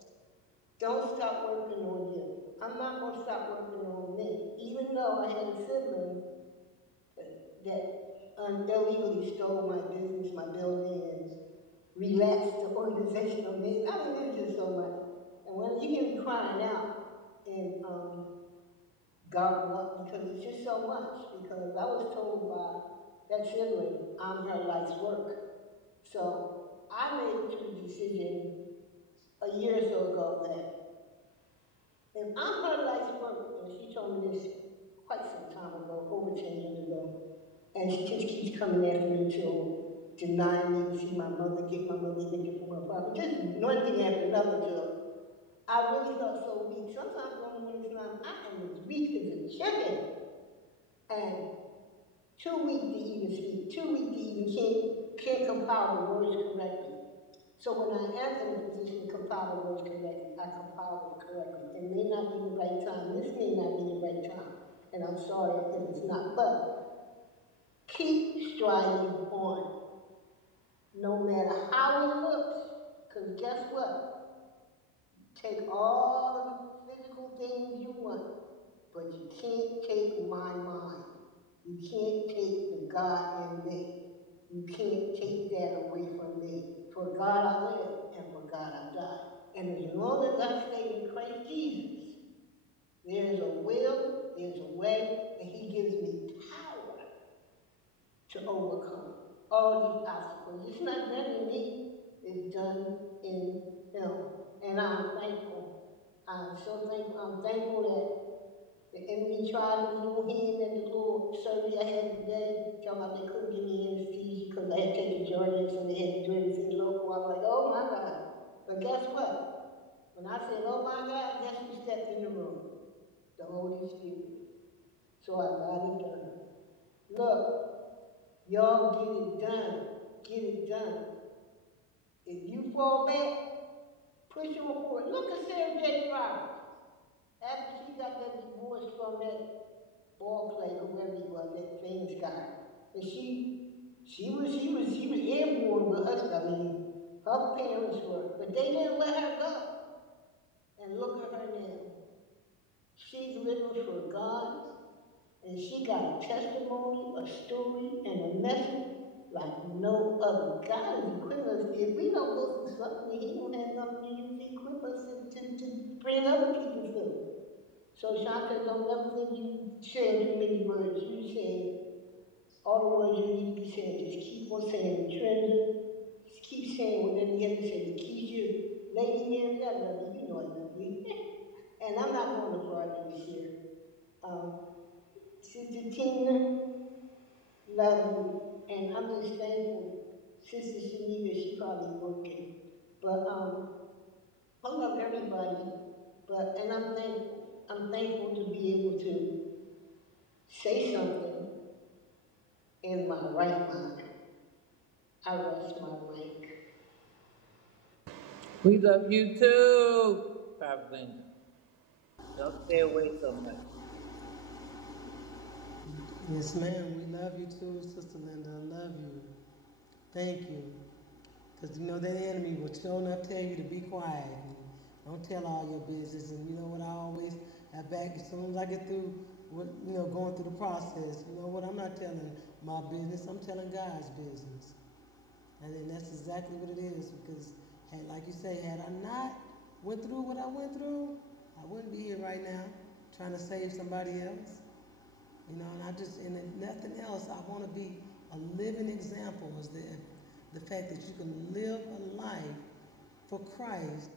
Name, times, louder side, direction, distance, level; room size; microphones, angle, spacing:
voice 1, 0.8-2.3 2.6-6.2 7.2-7.3 7.6-7.8 8.4-11.2 12.0-14.9 15.4-16.8 17.5-18.2 19.3-22.8 23.3-25.2 26.1-26.4 26.9-28.4 29.4-30.6 32.1-34.5 35.1-37.1 37.7-39.7 40.2-44.9 45.7-50.0 51.1-51.4 52.4-54.8 55.2-56.9 57.6-60.5 60.8-64.5 64.9-66.6 67.9-69.6 70.9-72.6 73.1-73.9 75.4-76.5 76.9-78.2 78.9-81.1 81.6-83.9 84.5-86.6 86.9-89.2 89.5-91.9 93.0-94.1 94.3-95.1 95.4-96.1 96.4-96.9 98.3-99.1 99.5-100.2 100.5-101.7 102.2-102.9 103.2-103.5 103.9-104.2 104.6-105.6 106.3-108.0 108.9-112.6 112.8-118.2 118.7-119.3 120.1-122.6 123.4-124.3 125.2-126.3 127.1-127.4 128.5-129.7 130.2-131.0 132.3-133.3 134.3-136.4 137.4-139.4 140.2-142.5 142.9-143.4 144.1-146.7 147.2-149.7 150.8-151.8 153.0-154.5 155.4-158.8 159.3-165.7 166.0-167.1 168.0-171.7 172.6-175.6 176.3-178.6 178.9-181.2 181.8-183.5 184.2-184.5 185.4-186.4 187.7-188.3 188.7-189.9 190.4-192.4 193.0-193.6 194.6-195.7 196.3-197.4 197.7-199.3 200.5-201.4 202.8-204.0 205.2-206.6, left 2 dB, 80° left, 5.1 m, -33 dB
voice 2, 208.1-210.2 210.6-211.1 212.4-213.6, right 12 dB, 45° right, 0.9 m, -26 dB
voice 3, 212.2-254.1, equal, 5° left, 1.5 m, -41 dB
12.5 x 10.0 x 7.1 m
hypercardioid pair, 70°, 48 cm